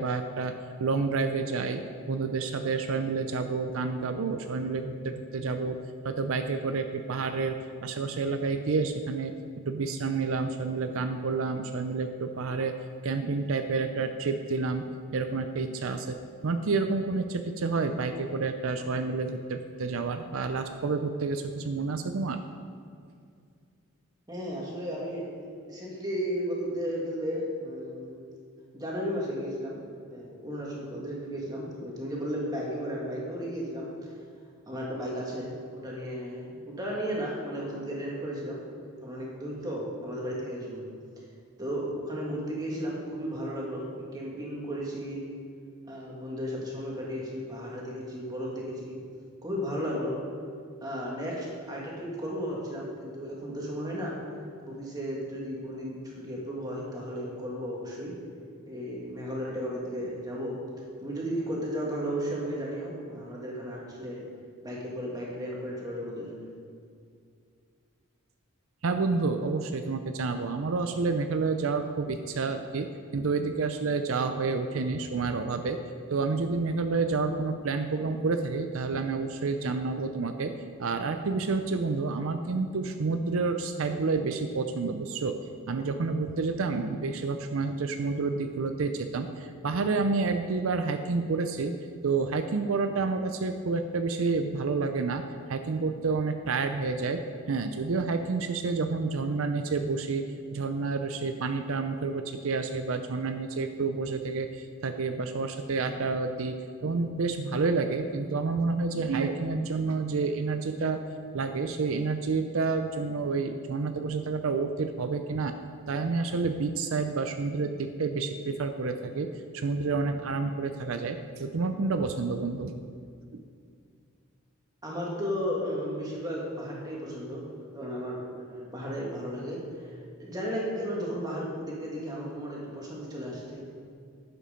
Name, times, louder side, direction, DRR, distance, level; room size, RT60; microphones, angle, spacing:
voice 1, 0.0-5.8 6.0-9.3 9.7-12.8 13.0-14.9 15.1-16.2 16.4-22.4 68.8-72.9 73.1-75.8 76.1-80.5 80.8-85.4 85.7-91.7 92.0-95.2 95.5-97.2 97.5-100.2 100.5-106.6 106.8-111.0 111.3-115.5 115.9-119.3 119.5-122.7 123.3-123.4, right 4 dB, 70° right, 7 dB, 0.5 m, -29 dB
voice 2, 24.3-28.2 28.7-29.8 30.1-33.9 34.7-38.6 39.0-40.8 41.6-45.2 45.9-49.0 49.4-50.2 50.8-54.1 54.6-58.1 58.7-60.6 61.0-64.2 64.6-66.5 124.8-127.4 127.7-133.7, equal, 20° right, -4 dB, 2.0 m, -34 dB
11.0 x 7.9 x 5.1 m, 2.3 s
head